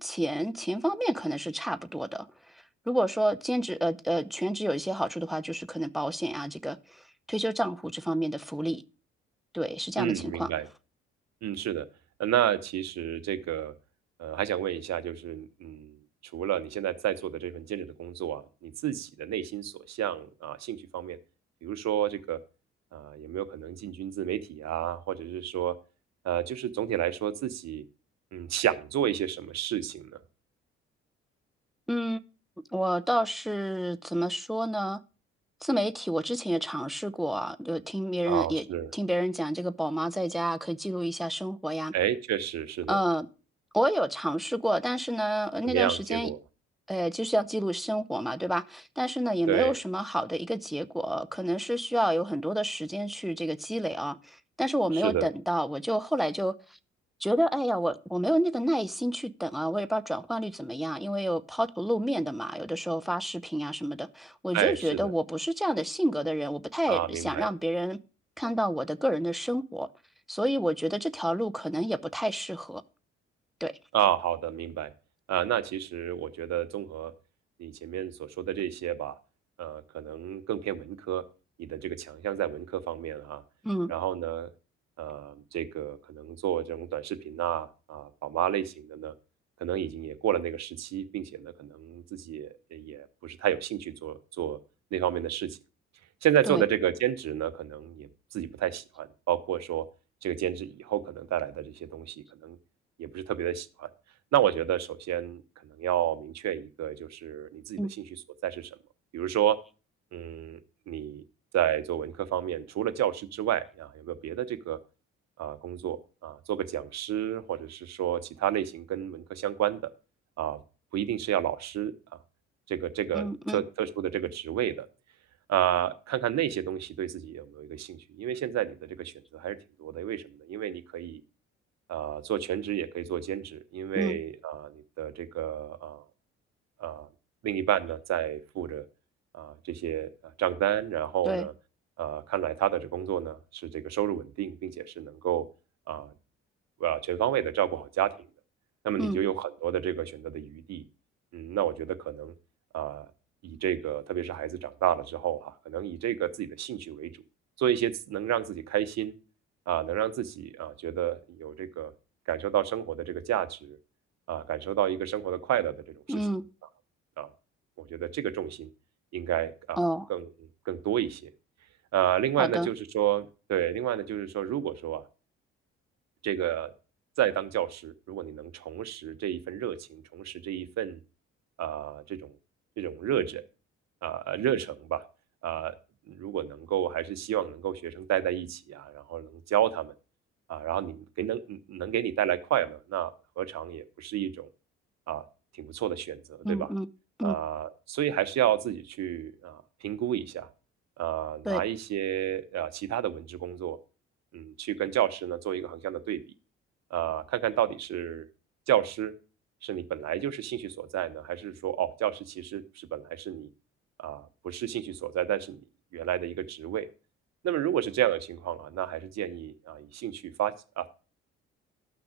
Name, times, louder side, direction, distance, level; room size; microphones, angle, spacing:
voice 1, 0.0-2.3 2.9-7.0 7.3-8.8 9.5-10.5 31.9-32.2 32.7-35.0 35.6-38.6 38.9-41.9 42.9-43.3 43.7-46.3 46.9-56.5 57.2-68.0 68.4-69.9 70.3-72.8 73.6-73.7 83.6-83.9 96.5-96.6 107.8-107.9 123.1-123.6 134.0-134.2 141.2-141.5 149.0-149.2 166.1-166.4 169.8-170.1 172.4-172.7 196.4-196.9 197.2-197.4 201.4-201.6, right 1 dB, ahead, 0.7 m, -29 dB
voice 2, 10.0-10.7 11.4-11.8 12.2-13.7 14.2-15.9 16.3-21.2 21.6-22.4 22.9-25.8 26.2-27.8 28.3-30.1 38.3-38.9 41.9-43.0 45.6-46.4 49.5-49.8 54.9-55.3 64.5-65.1 66.9-67.5 73.9-74.9 75.3-77.1 77.6-79.2 79.6-81.2 81.6-83.4 83.9-84.5 85.0-89.1 89.6-94.6 94.9-95.5 96.2-99.9 100.2-102.6 103.0-103.9 104.3-107.8 108.4-108.7 109.1-109.6 110.1-110.6 110.9-111.2 111.5-114.8 115.4-119.9 120.4-120.6 120.9-121.9 122.7-123.3 123.5-124.9 125.5-131.2 131.9-136.0 136.8-137.1 137.4-138.8 139.3-140.1 140.4-141.5 142.0-145.5 145.9-146.1 146.8-148.1 148.8-150.8 151.3-152.3 152.7-153.1 153.4-157.1 157.6-159.1 159.7-161.9 162.3-163.8 164.3-165.7 167.2-167.3 167.8-168.7 169.1-169.8 170.1-170.3 170.7-171.3 171.9-175.0 176.2-176.7 177.2-181.0 181.6-182.3 182.8-183.4 184.0-185.0 185.4-185.7 186.1-189.9 190.5-194.5 195.1-195.2 195.6-196.7 197.2-200.5 201.0-203.8 204.3-206.2 206.9-208.2 208.7-209.1 209.6-213.5 214.0-215.6 215.9-216.9 217.4-220.9, right 11 dB, 55° right, 1.0 m, -30 dB
13.0 x 6.0 x 5.0 m
hypercardioid pair, 50°, 32 cm